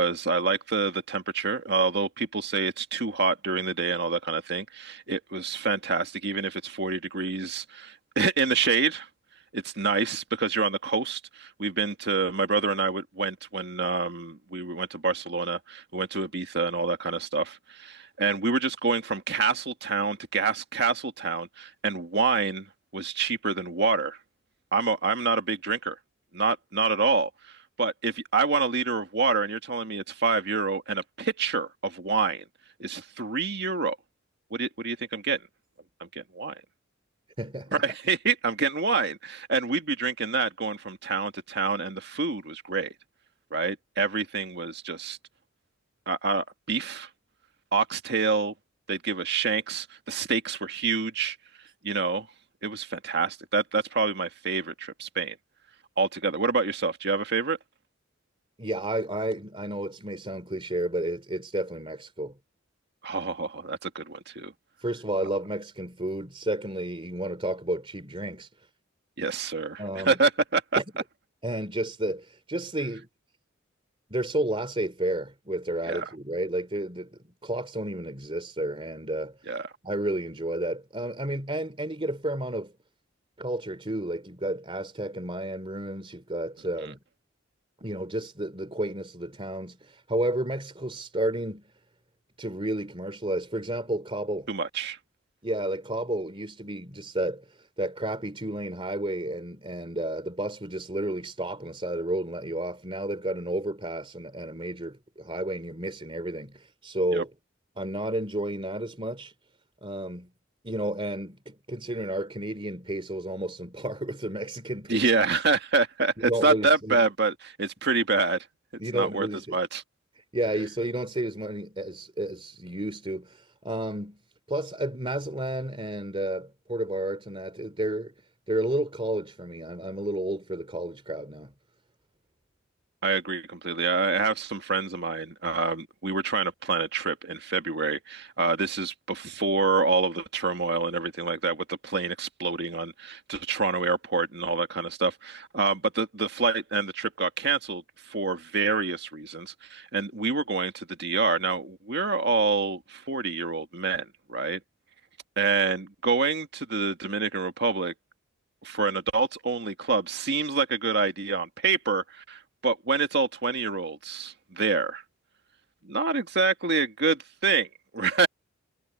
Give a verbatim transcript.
because I like the the temperature. Although people say it's too hot during the day and all that kind of thing, it was fantastic. Even if it's forty degrees in the shade, it's nice because you're on the coast. We've been to, my brother and I went when um, we went to Barcelona. We went to Ibiza and all that kind of stuff. And we were just going from castle town to gas castle town, and wine was cheaper than water. I'm a, I'm not a big drinker, not not at all. But if I want a liter of water and you're telling me it's five euro and a pitcher of wine is three euro, what do you, what do you think I'm getting? I'm, I'm getting wine, right? I'm getting wine, and we'd be drinking that going from town to town, and the food was great, right? Everything was just uh, uh, beef, oxtail. They'd give us shanks. The steaks were huge, you know. It was fantastic. That that's probably my favorite trip, Spain, altogether. What about yourself? Do you have a favorite? Yeah, I I, I know it may sound cliche, but it, it's definitely Mexico. Oh, that's a good one too. First of all, I love Mexican food. Secondly, you want to talk about cheap drinks. Yes, sir. Um, and just the just the they're so laissez-faire with their attitude, yeah. right? Like the, the, the clocks don't even exist there, and uh, yeah, I really enjoy that. Uh, I mean, and and you get a fair amount of culture too. Like you've got Aztec and Mayan ruins. You've got um, mm-hmm. you know, just the the quaintness of the towns. However, Mexico's starting to really commercialize. For example, Cabo. Too much. Yeah, like Cabo used to be just that that crappy two-lane highway, and and uh, the bus would just literally stop on the side of the road and let you off. Now they've got an overpass and, and a major highway, and you're missing everything. So yep. I'm not enjoying that as much. Um, you know, and considering our Canadian peso is almost on par with the Mexican peso. Yeah, it's not really that bad, but it's pretty bad. It's not worth really as much. Yeah, so you don't save as money as as you used to. Um, plus, uh, Mazatlan and uh, Port of Arts and that, they're they're a little college for me. I'm I'm a little old for the college crowd now. I agree completely. I have some friends of mine. Um, we were trying to plan a trip in February. Uh, this is before all of the turmoil and everything like that, with the plane exploding on to the Toronto airport and all that kind of stuff. Um, but the, the flight and the trip got canceled for various reasons. And we were going to the D R. Now, we're all forty-year-old men, right? And going to the Dominican Republic for an adults-only club seems like a good idea on paper, but when it's all twenty-year-olds there, not exactly a good thing, right?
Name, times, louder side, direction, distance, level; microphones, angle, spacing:
voice 1, 0.0-9.1 9.5-22.7 22.9-24.2 24.7-26.0 26.3-27.3 27.8-32.4 32.8-34.0 34.5-35.4 36.0-36.6 37.8-42.9 43.5-45.2 46.1-47.1 47.7-48.5 48.9-51.4 51.8-52.3 52.6-55.4 56.0-57.6 63.0-64.5 69.2-70.8 75.9-76.1 79.5-79.7 86.8-86.9 94.5-95.0 107.1-107.2 114.9-118.4 118.9-119.3 119.5-119.8 133.0-147.8 148.1-154.6 155.4-157.9 158.6-165.0 165.8-167.7 167.9-168.3, right 4 dB, 55° right, 1.9 m, -27 dB
voice 2, 37.4-37.8 58.6-62.3 64.8-68.5 69.8-70.2 70.7-70.8 71.4-73.1 74.1-79.4 79.8-82.7 83.4-87.0 87.8-91.6 92.4-94.5 95.4-107.3 107.7-109.3 109.8-110.3 110.6-115.1 116.2-117.0 118.8-119.6 120.2-124.2 124.5-128.1 128.5-131.5, right 1 dB, 25° right, 3.0 m, -31 dB
head